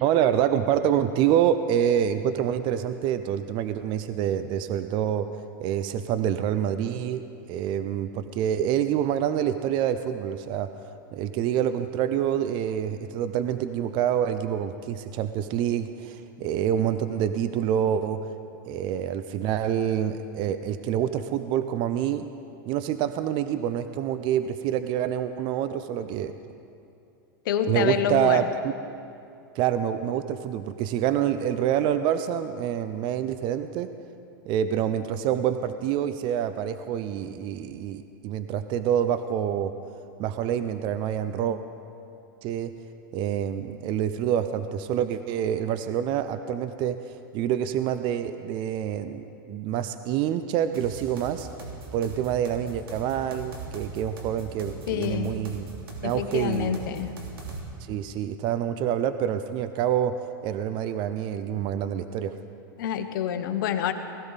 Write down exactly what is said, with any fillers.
No, la verdad, comparto contigo. Eh, encuentro muy interesante todo el tema que tú me dices de, de sobre todo eh, ser fan del Real Madrid, eh, porque es el equipo más grande de la historia del fútbol. O sea, el que diga lo contrario eh, está totalmente equivocado. El equipo con quince Champions League, eh, un montón de títulos. Eh, al final, eh, el que le gusta el fútbol como a mí, yo no soy tan fan de un equipo, no es como que prefiera que gane uno u otro, solo que ¿Te me gusta verlo jugar? gusta, claro, me, me gusta el fútbol, porque si gana el, el Real o el Barça, eh, me es indiferente, eh, pero mientras sea un buen partido y sea parejo y, y- y- y mientras esté todo bajo, bajo ley, mientras no hayan robo, sí, eh, eh, lo disfruto bastante. Solo que eh, el Barcelona actualmente yo creo que soy más de, de- más hincha, que lo sigo más por el tema de Lamine Yamal, que, que es un joven que, que viene muy Sí, en auge efectivamente. y sí, sí, está dando mucho que hablar, pero al fin y al cabo el Real Madrid para mí es el equipo más grande de la historia. Ay, qué bueno. Bueno, ahora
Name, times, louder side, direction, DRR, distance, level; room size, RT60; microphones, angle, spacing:
voice 1, 0.0-5.3 5.6-7.2 7.5-10.7 11.1-18.3 18.7-22.3 22.7-26.3 27.7-28.7 29.5-33.9 34.5-39.7 40.2-41.6 42.4-42.7 43.1-51.5 51.9-55.7 56.0-56.7 57.8-60.2 60.4-62.4, right 10 dB, 45° right, 11 dB, 0.6 m, -27 dB
voice 2, 27.4-28.4 54.9-55.4 56.0-57.1 62.8-63.9, left 9 dB, 65° left, 7 dB, 1.1 m, -27 dB
sound 1, 50.7-57.6, right 4 dB, 90° right, 2.8 m, -39 dB
19.5 x 15.0 x 4.1 m, 2.6 s
hypercardioid pair, 120°, 12 cm